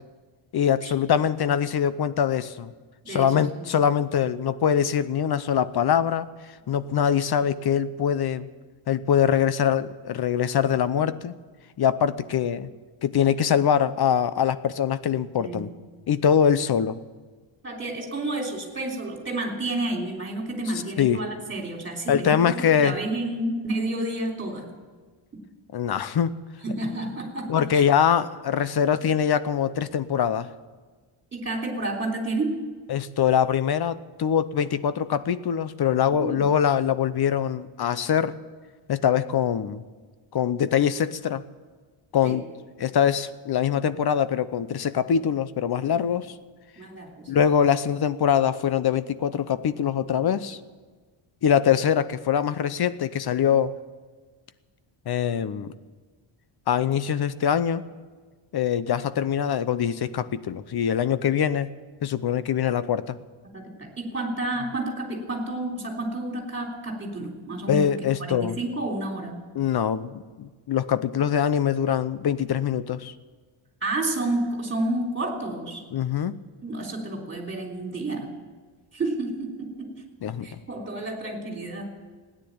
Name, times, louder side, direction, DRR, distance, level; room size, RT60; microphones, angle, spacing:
voice 1, 0.5-2.7 3.1-6.3 6.7-8.5 8.9-11.3 11.8-12.7 13.0-15.7 16.1-17.0 21.0-21.2 22.1-23.0 25.7-26.3 27.5-30.5 32.9-38.4 38.9-39.8 40.3-41.4 42.1-42.4 42.8-46.3 47.3-50.6 51.4-53.8 55.1-55.7 56.7-57.8 58.5-61.7 62.0-63.2 67.7-68.6 69.5-73.1 75.9-76.4 80.2-80.5, left 8 dB, 50° left, 15 dB, 0.7 m, -23 dB
voice 2, 3.0-3.7 15.4-15.7 17.6-22.5 22.8-24.7 25.3-25.4 26.6-27.9 31.3-32.6 36.1-36.5 42.2-42.4 46.8-47.4 63.5-67.9 68.2-69.4 73.8-75.8 76.6-78.3 78.9-80.0 80.4-81.9, right 2 dB, 25° right, 1 dB, 3.4 m, -30 dB
17.0 x 10.0 x 8.6 m, 1.4 s
wide cardioid pair, 160°, 49 cm